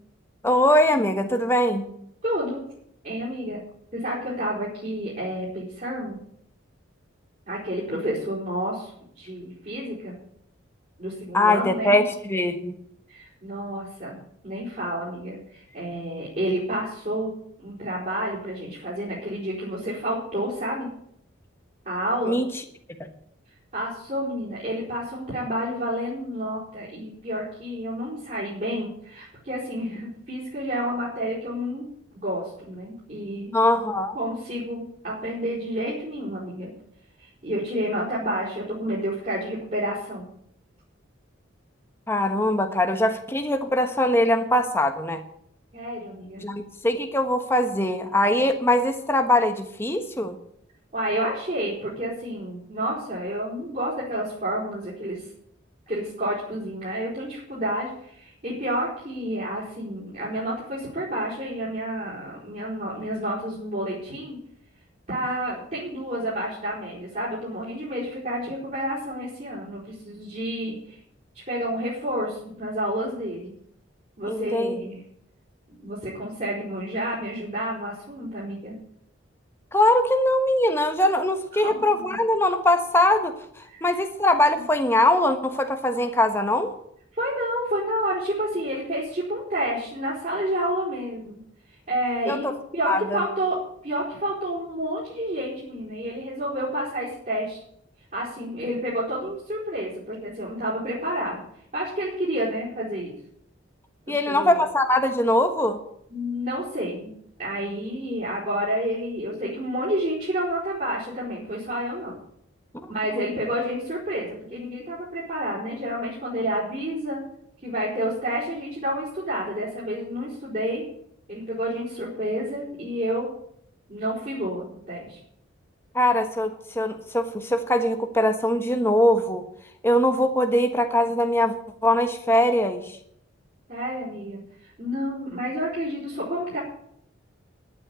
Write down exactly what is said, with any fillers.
Oi, amiga, tudo bem? Tudo. Hein, amiga? Você sabe que eu estava aqui é, pensando, aquele professor nosso de física, do segundo Ai, ano, né? detesto ele. Nossa, nem fala, amiga. É, ele passou um trabalho para a gente fazer naquele dia que você faltou, sabe? A aula. Mentira. Passou, menina. Ele passou um trabalho valendo nota. E pior que eu não saí bem, porque assim, física já é uma matéria que eu não gosto, né? E Aham. consigo aprender de jeito nenhum, amiga. E eu tirei nota baixa, eu tô com medo de eu ficar de recuperação. Caramba, cara, eu já fiquei de recuperação nele ano passado, né? Sério, amiga? Já não sei o que que eu vou fazer. Aí, mas esse trabalho é difícil? Uai, eu achei, porque assim, nossa, eu não gosto daquelas fórmulas, aqueles, aqueles códigos, né? Eu tenho dificuldade. E pior que, assim, a minha nota foi super baixa e a minha, minha, no- minhas notas no boletim tá, tem duas abaixo da média, sabe? Eu tô morrendo de medo de ficar de recuperação esse ano. Eu preciso de, de pegar um reforço nas aulas dele. Entendi. Você Você consegue manjar, me ajudar no assunto, amiga? Claro que não, menina. Eu já não, não fiquei reprovada no ano passado. Mas esse trabalho foi em aula, não foi para fazer em casa, não? Foi não, foi na hora. Tipo assim, ele fez tipo um teste na sala de aula mesmo. É, Eu tô e pior que ferrada. faltou, pior que faltou um monte de gente, menina, e ele resolveu passar esse teste. Assim, ele pegou todo mundo de surpresa, porque assim, eu não estava preparada. Eu acho que ele queria, né, fazer isso. E ele não vai Porque passar nada de novo? não sei. Aí, agora ele. Eu sei que um monte de gente tirou nota baixa também, foi só eu não. Mas ele pegou a gente de surpresa, porque ninguém estava preparado, né? Geralmente, quando ele avisa que vai ter os testes, a gente dá uma estudada. Dessa vez eu não estudei, ele pegou a gente de surpresa e eu não fui boa no teste. Cara, se eu, se eu, se eu, se eu ficar de recuperação de novo, eu não vou poder ir para casa da minha avó nas férias. Sério, amiga? Não, mas eu acredito só. Como que tá?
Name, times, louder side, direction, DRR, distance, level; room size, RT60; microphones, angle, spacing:
voice 1, 0.4-1.9 11.3-12.7 22.2-22.5 33.5-34.1 42.1-45.2 46.4-50.4 74.3-74.8 79.7-83.3 83.8-86.7 92.3-92.5 92.9-93.2 104.1-105.8 112.8-112.9 125.9-129.4 129.8-131.6 131.8-133.0, left 1 dB, 10° left, 6 dB, 1.2 m, -22 dB
voice 2, 2.2-2.6 3.0-3.6 3.9-6.2 7.5-8.9 9.2-10.1 11.0-12.0 13.1-17.3 17.6-20.9 21.8-22.4 23.7-31.9 32.1-33.5 34.1-36.7 37.2-40.3 45.7-46.5 50.9-55.3 55.9-64.4 65.1-71.0 71.5-73.5 74.2-75.0 75.7-78.8 81.5-82.2 83.7-83.8 84.5-84.6 87.1-91.4 91.7-92.5 92.7-93.6 93.8-97.6 98.1-101.4 101.7-103.1 104.1-104.6 106.1-107.1 107.4-112.2 112.9-117.2 117.6-120.8 121.3-123.3 123.9-125.2 133.7-136.6, equal, 40° right, -8 dB, 4.8 m, -30 dB
11.0 x 9.3 x 8.4 m, 0.71 s
head